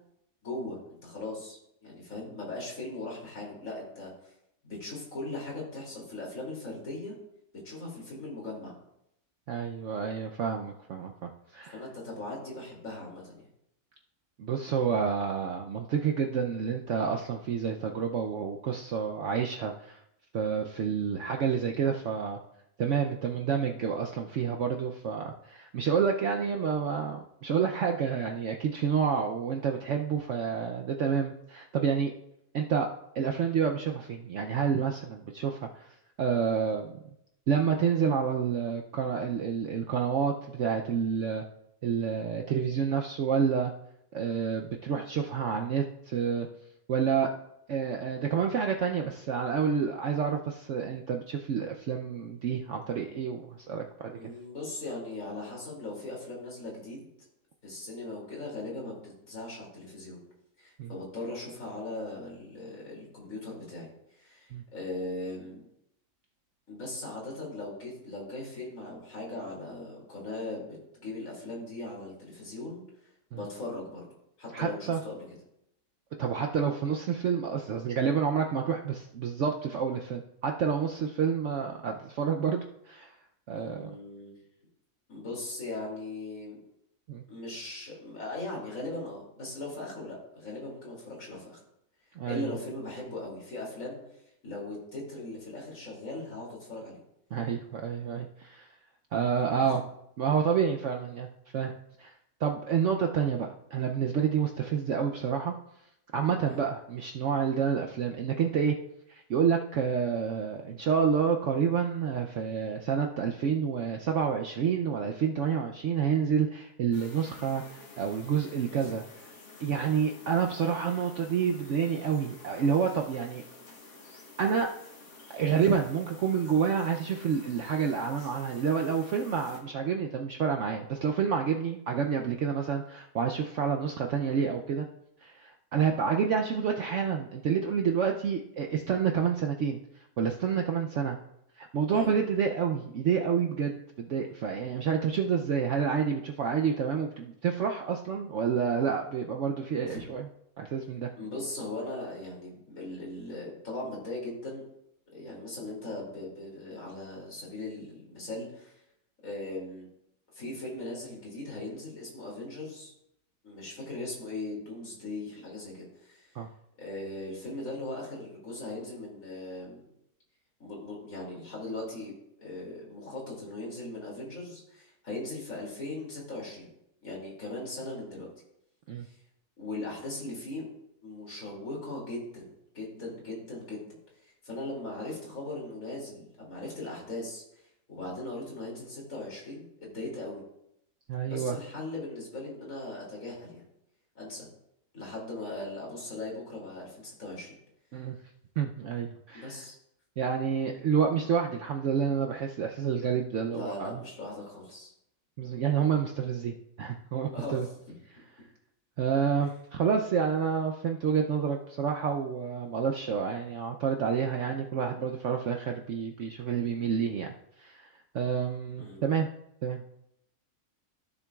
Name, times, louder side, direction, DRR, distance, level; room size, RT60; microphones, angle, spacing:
voice 1, 0.4-4.1 4.6-7.1 7.6-8.8 11.7-13.4 54.1-57.1 57.6-60.2 60.6-65.6 66.7-72.8 73.3-74.1 74.4-75.2 83.5-84.4 85.1-86.6 87.3-91.6 92.2-94.0 94.4-97.0 99.5-99.8 106.4-106.6 118.7-118.9 141.9-142.2 149.8-150.0 151.2-154.6 155.1-158.7 159.2-159.9 160.3-162.9 163.4-166.5 166.8-169.9 170.6-172.1 172.4-176.7 177.0-178.3 179.0-179.1 179.6-180.7 181.0-183.9 184.2-187.4 187.9-190.4 191.2-193.6 194.1-194.5 194.9-197.6 199.3-199.7 203.5-204.9 207.3-207.6 218.8-219.0, left 2 dB, 55° left, -3 dB, 3.0 m, -39 dB
voice 2, 9.5-11.8 14.4-20.0 20.3-22.4 22.8-32.1 32.5-32.9 33.2-35.9 36.2-36.9 37.5-41.4 41.8-43.7 44.1-46.5 46.9-47.3 47.7-54.2 60.8-60.9 64.5-64.6 73.3-73.4 74.5-75.0 76.2-83.1 83.5-83.9 87.1-87.2 92.2-92.6 97.3-98.7 99.1-99.8 100.2-101.3 101.5-101.7 102.0-102.1 102.4-105.5 106.1-108.8 109.1-119.0 119.6-123.4 124.4-124.7 125.3-134.9 135.2-139.8 140.2-141.2 141.6-150.3 150.6-151.1 166.3-166.5 178.9-179.1 191.1-191.6 197.9-198.2 198.6-199.5 200.2-204.0 205.4-207.7 209.0-217.9 218.1-219.3 219.6-219.8, right 7 dB, 65° right, 3 dB, 0.8 m, -29 dB
sound 1, 116.9-129.6, left 3 dB, 90° left, 2.1 m, -51 dB
14.5 x 6.8 x 2.3 m, 0.79 s
omnidirectional pair, 1.7 m